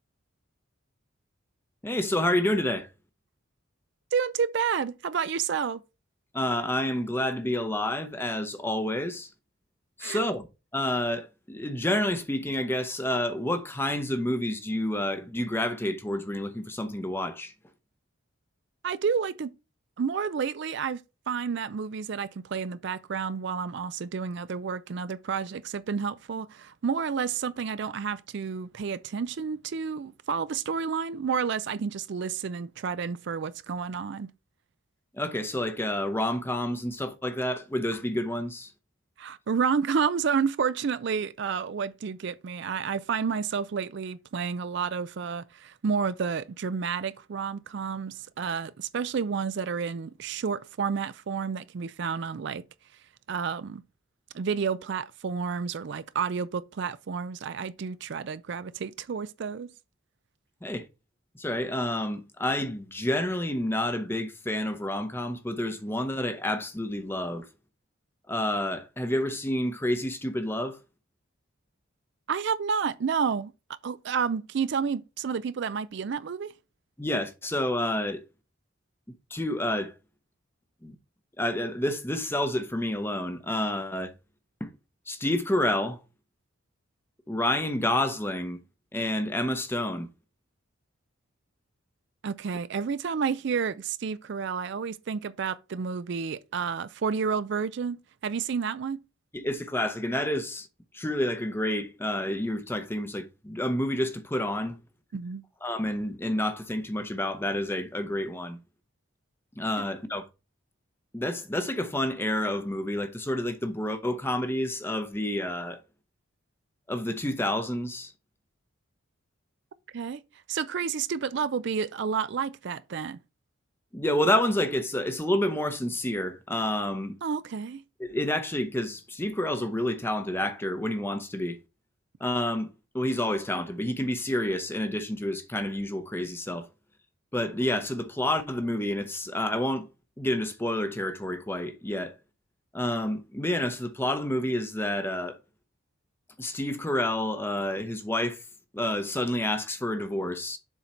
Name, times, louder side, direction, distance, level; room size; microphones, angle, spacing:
voice 1, 1.8-2.9 6.3-9.3 10.0-10.5 10.7-17.5 35.1-38.7 60.6-60.9 61.3-67.5 68.3-70.8 77.0-78.2 79.3-79.9 80.8-81.0 81.4-84.1 84.6-84.7 85.1-86.0 87.3-88.6 88.9-90.1 99.3-100.7 100.9-104.8 105.6-108.6 109.6-110.3 111.1-115.8 116.9-118.1 123.9-127.2 128.0-131.6 132.2-136.7 137.3-139.9 140.2-142.1 142.7-145.4 146.4-148.4 148.7-150.6, left 1 dB, 10° left, 0.7 m, -29 dB
voice 2, 4.1-5.8 10.0-10.2 18.8-19.5 20.0-34.3 39.2-52.6 53.3-53.8 54.3-59.7 72.3-73.5 73.8-76.5 92.2-99.0 105.1-105.4 119.9-120.2 120.5-123.2 127.2-127.8, right 6 dB, 55° right, 0.4 m, -30 dB
7.2 x 4.0 x 4.3 m
head